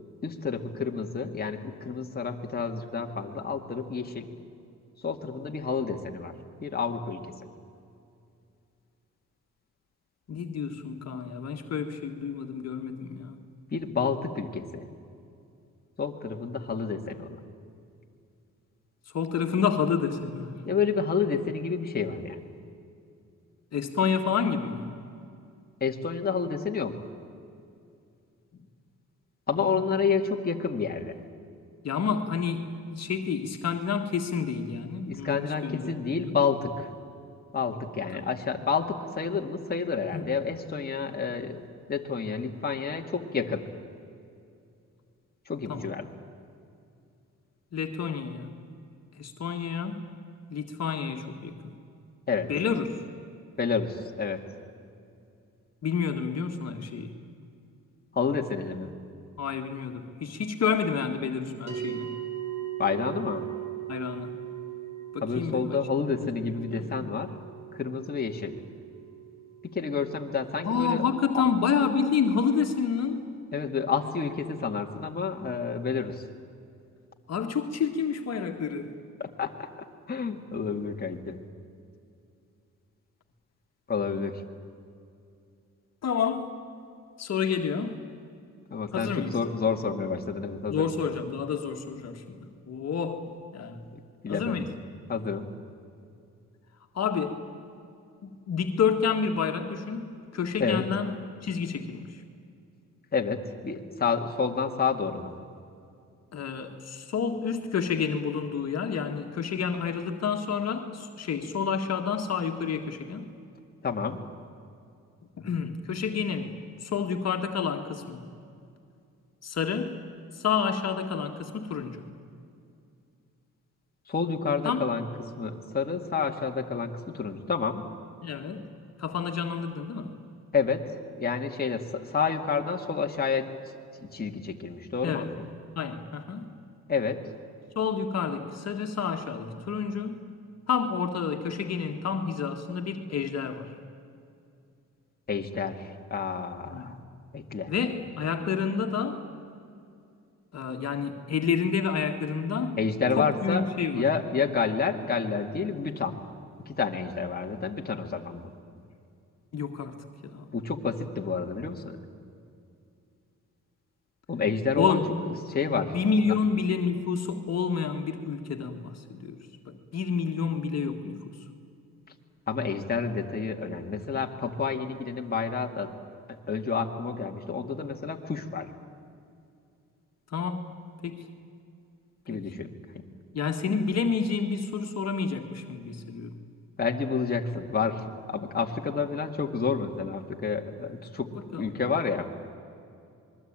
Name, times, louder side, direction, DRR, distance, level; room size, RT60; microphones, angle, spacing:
voice 1, 0.2-4.3 5.0-6.3 6.6-7.5 13.7-14.8 16.0-17.4 20.7-22.4 25.8-27.0 29.5-31.1 35.1-36.9 37.5-41.6 41.9-43.6 45.5-46.1 52.3-52.5 53.6-54.4 58.1-58.9 62.8-63.4 65.2-67.3 67.7-68.6 69.6-71.1 73.5-76.2 79.2-79.7 80.1-81.4 83.9-84.4 88.7-90.9 94.2-94.6 95.1-95.5 100.6-100.8 103.1-105.3 113.8-114.2 124.1-125.1 125.4-127.8 130.5-130.8 131.2-133.5 134.0-135.4 136.9-137.2 145.3-147.0 147.3-147.7 152.8-153.7 153.9-156.2 156.7-158.5 160.5-162.0 164.3-165.0 165.5-165.9 166.3-166.4 172.5-175.9 176.5-178.7 182.3-182.7 186.8-192.3, left 5 dB, 30° left, 2 dB, 2.2 m, -29 dB
voice 2, 10.3-13.4 16.7-16.8 19.1-20.6 23.7-24.9 29.6-29.8 31.8-36.4 38.1-38.2 40.1-40.3 45.7-45.9 47.7-48.5 49.2-50.0 50.5-51.7 52.5-53.0 55.8-57.3 59.4-62.1 63.9-64.3 65.1-66.3 66.7-67.1 70.6-73.2 77.3-78.9 86.0-86.5 87.2-88.0 88.9-89.3 90.7-93.3 93.5-93.9 94.3-94.7 97.0-97.4 98.2-100.0 100.3-101.1 101.4-102.2 106.3-113.3 115.4-116.5 116.8-118.3 119.4-119.9 120.3-122.0 124.6-124.9 128.2-128.6 129.0-130.1 135.0-135.3 135.8-136.5 137.8-140.2 140.7-143.7 146.7-146.9 147.7-149.2 150.5-152.8 153.2-154.0 159.5-159.9 160.2-160.5 164.8-165.1 165.7-169.4 169.7-171.2 180.3-180.8 181.0-181.3 182.3-182.4 183.3-186.3 191.3-191.7, left 6 dB, 60° left, 4 dB, 1.9 m, -29 dB
sound 1, 61.7-72.2, right 11 dB, 65° right, 7.6 m, -40 dB
27.0 x 21.5 x 8.9 m, 2.5 s
cardioid pair, 100°, 29 cm